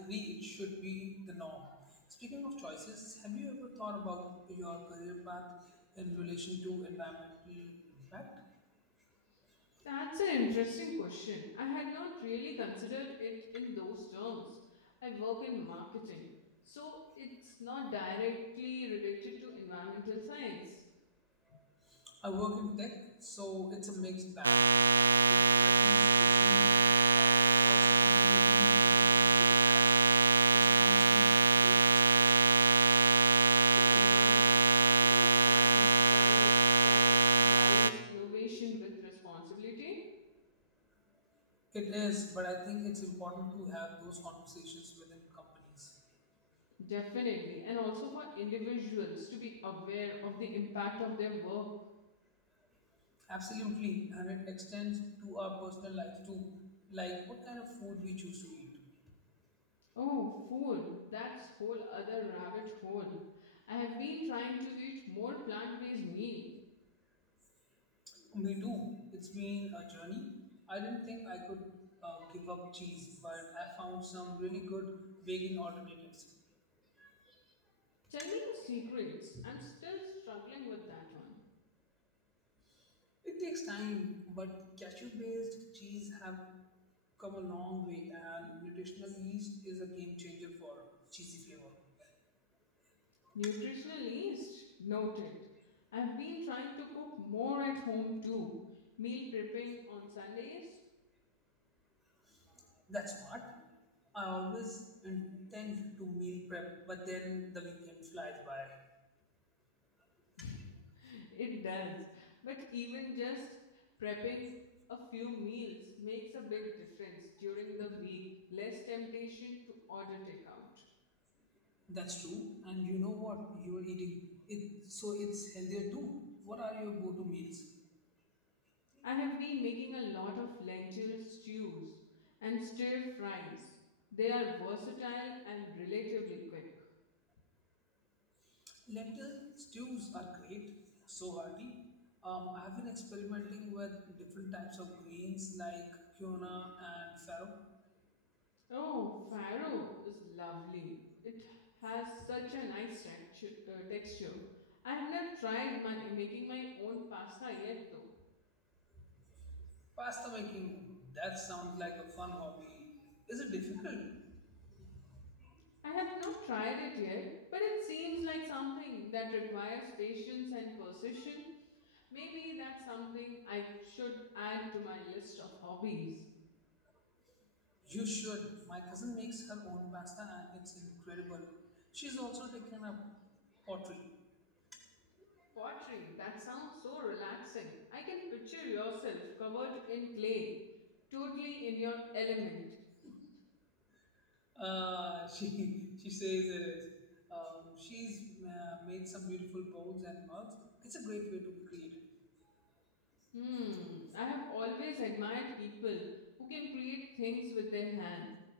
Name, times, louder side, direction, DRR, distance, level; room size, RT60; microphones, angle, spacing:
voice 1, 0.0-1.9 2.2-8.3 21.5-21.6 21.9-22.9 23.2-26.7 27.1-29.9 30.5-32.5 38.1-38.4 38.8-39.0 41.7-45.9 53.3-56.4 56.9-58.7 68.1-68.9 69.1-70.3 70.7-71.6 72.0-74.9 75.2-76.2 77.0-77.4 79.3-79.5 83.2-86.4 87.2-90.8 91.1-91.7 94.1-94.2 102.3-102.6 102.9-103.6 104.1-108.7 121.9-124.2 124.5-126.1 126.4-127.6 128.9-129.1 138.9-140.6 141.1-141.8 142.2-145.9 146.2-147.5 160.0-162.9 163.3-164.1 164.8-165.2 165.4-165.5 171.2-171.3 172.2-172.3 177.8-181.5 181.9-183.0 183.6-184.0 185.5-186.0 193.0-193.2 194.6-196.8 197.3-200.5 200.8-202.0, left 2 dB, ahead, 0 dB, 4.0 m, -43 dB
voice 2, 9.8-16.3 16.6-20.8 33.6-40.1 46.8-51.8 60.0-66.5 78.1-81.3 93.3-95.4 95.9-98.6 99.0-100.8 110.4-110.6 111.0-114.6 114.9-120.8 129.0-132.0 132.4-133.7 134.1-136.6 148.7-151.0 151.2-154.4 154.8-158.1 165.8-171.4 171.9-176.2 185.6-190.6 191.1-192.7 203.3-208.3, left 5 dB, 60° left, 0 dB, 2.3 m, -41 dB
sound 1, 24.4-37.9, right 4 dB, 75° right, 0.7 m, -25 dB
17.0 x 10.0 x 8.2 m, 1.0 s
figure-of-eight pair, 90°, 0 cm